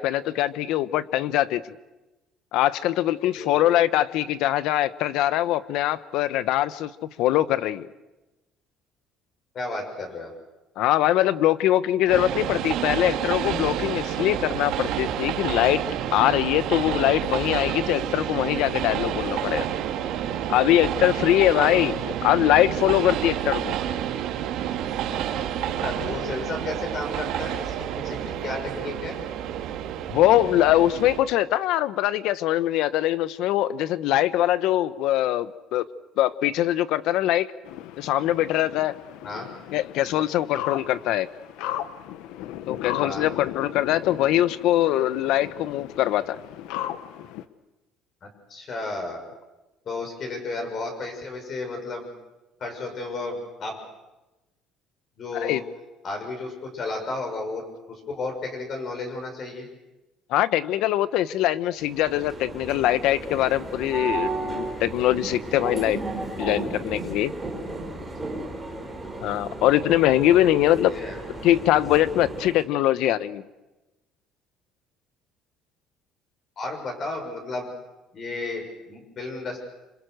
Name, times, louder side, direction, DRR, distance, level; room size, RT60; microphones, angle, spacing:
voice 1, 0.0-1.6 2.5-6.9 7.2-7.9 10.8-15.8 16.1-19.7 20.5-21.9 22.2-23.7 30.1-35.9 36.2-37.5 38.0-39.0 39.7-41.3 42.7-46.4 55.4-55.6 60.3-66.0 66.4-67.3 69.2-71.0 71.4-73.4, left 13 dB, 70° left, 15 dB, 1.0 m, -22 dB
voice 2, 9.5-10.3 21.5-21.7 25.8-29.2 39.2-39.5 43.0-43.3 48.2-49.2 49.8-52.1 52.6-53.8 55.2-55.6 56.0-57.6 57.9-59.7 70.9-71.2 76.6-77.7 78.1-79.6, left 3 dB, 35° left, 3 dB, 6.5 m, -33 dB
Train, 12.1-31.2, right 10 dB, 65° right, 2.5 m, -29 dB
sound 1, 37.6-47.4, left 12 dB, 90° left, 1.2 m, -36 dB
sound 2, 61.8-72.7, right 2 dB, 5° right, 5.4 m, -34 dB
27.0 x 26.5 x 6.5 m, 1.0 s
cardioid pair, 165°, 0 cm